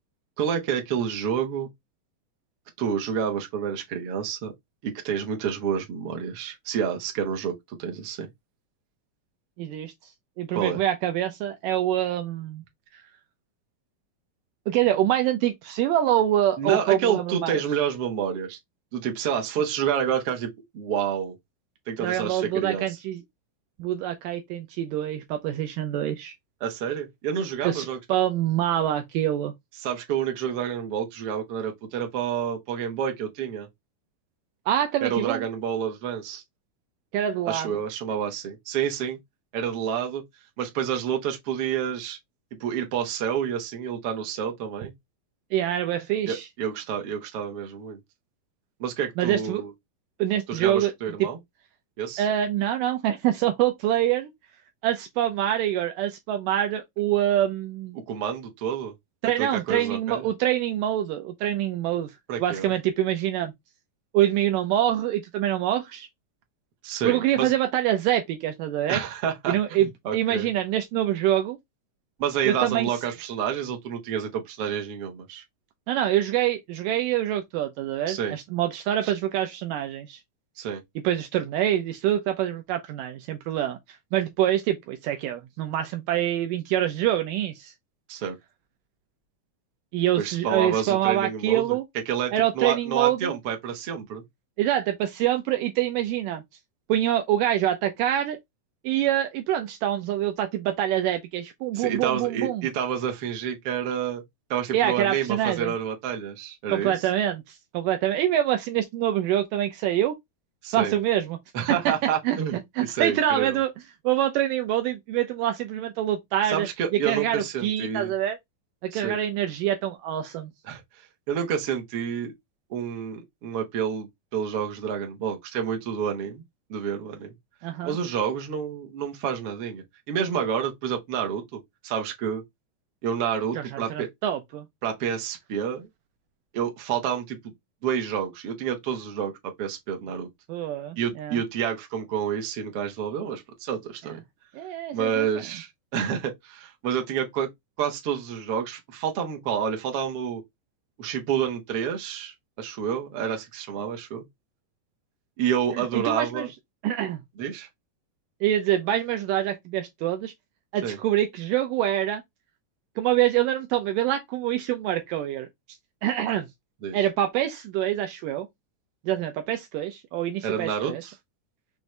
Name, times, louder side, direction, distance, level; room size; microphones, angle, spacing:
voice 1, 0.4-1.7 2.8-4.5 4.8-8.3 10.5-10.8 16.6-18.6 18.9-21.3 21.9-23.0 26.6-28.0 29.8-33.7 35.0-36.4 37.5-39.2 39.5-40.2 40.6-42.2 42.5-44.9 46.3-48.0 48.8-49.7 50.5-51.4 52.0-52.2 58.1-58.9 59.4-60.3 62.3-62.7 66.8-67.5 68.9-70.5 72.2-75.4 78.1-78.4 79.0-79.1 80.6-80.8 88.1-88.4 90.2-91.8 92.1-94.2 101.7-104.2 104.5-106.9 110.6-111.0 111.5-113.6 116.5-118.1 118.9-119.2 120.7-120.8 121.3-122.3 122.7-126.4 126.7-127.3 127.8-132.4 133.0-134.1 134.8-135.9 136.5-137.5 137.8-139.3 139.6-140.3 141.0-144.2 144.9-147.5 147.8-150.4 151.0-154.2 155.4-156.5 157.4-157.7 160.8-161.0 166.8-167.0 170.4-171.1, right 8 dB, 60° right, 1.5 m, -29 dB
voice 2, 9.6-9.9 10.4-12.6 14.7-17.6 22.0-23.2 23.8-26.3 27.6-29.5 34.7-35.5 37.1-37.7 45.5-46.5 49.2-49.6 50.2-50.9 52.2-54.3 54.8-58.0 59.2-62.1 62.4-63.5 64.1-66.1 67.1-69.0 69.5-71.6 72.5-72.9 75.9-80.2 81.0-83.8 84.1-87.7 89.9-91.8 92.3-93.4 94.6-96.4 96.9-98.4 98.8-102.7 104.7-105.7 106.7-110.2 110.7-111.4 111.7-113.7 114.0-116.7 116.9-118.4 118.8-120.5 127.6-128.0 133.5-134.7 140.5-141.4 144.5-145.4 155.7-156.5 156.8-157.2 158.4-160.3 160.7-162.2 163.0-165.5 166.0-166.5 166.9-168.5 169.1-171.0, right 12 dB, 80° right, 2.3 m, -25 dB
6.1 x 2.6 x 3.2 m
omnidirectional pair, 3.9 m